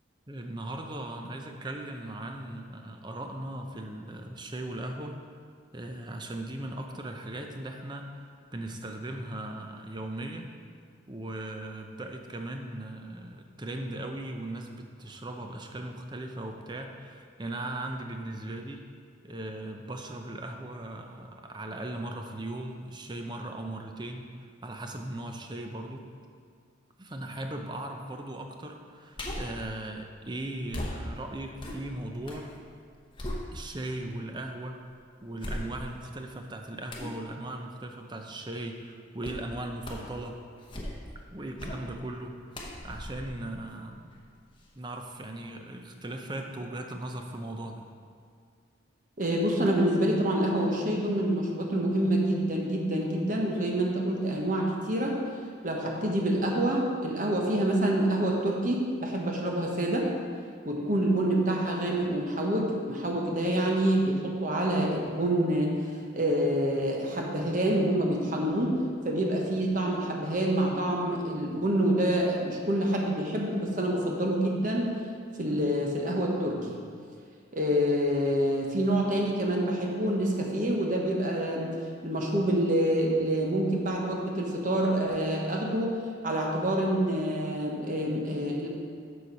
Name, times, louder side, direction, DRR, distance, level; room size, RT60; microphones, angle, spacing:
voice 1, 0.3-5.2 5.7-10.5 11.1-18.9 19.2-24.2 24.6-26.0 27.0-32.4 33.5-34.8 35.2-40.4 41.3-42.5 42.8-44.1 44.8-47.8, right 1 dB, 25° right, 4 dB, 0.6 m, -38 dB
real punches and slaps, 29.1-29.6 30.7-32.5 32.8-34.0 34.5-34.6 35.4-36.1 36.9-37.2 39.2-39.5 39.8-40.2 40.6-41.2 41.6-41.9 42.5-44.2 44.6-44.7, left 1 dB, 25° left, 1.0 m, -38 dB
voice 2, 49.2-55.2 55.6-60.1 60.6-65.7 66.1-68.8 69.0-74.9 75.3-76.8 77.5-81.7 82.0-86.0 86.2-88.7, right 1 dB, 45° right, -1 dB, 1.2 m, -27 dB
7.2 x 6.5 x 5.4 m, 2.1 s
head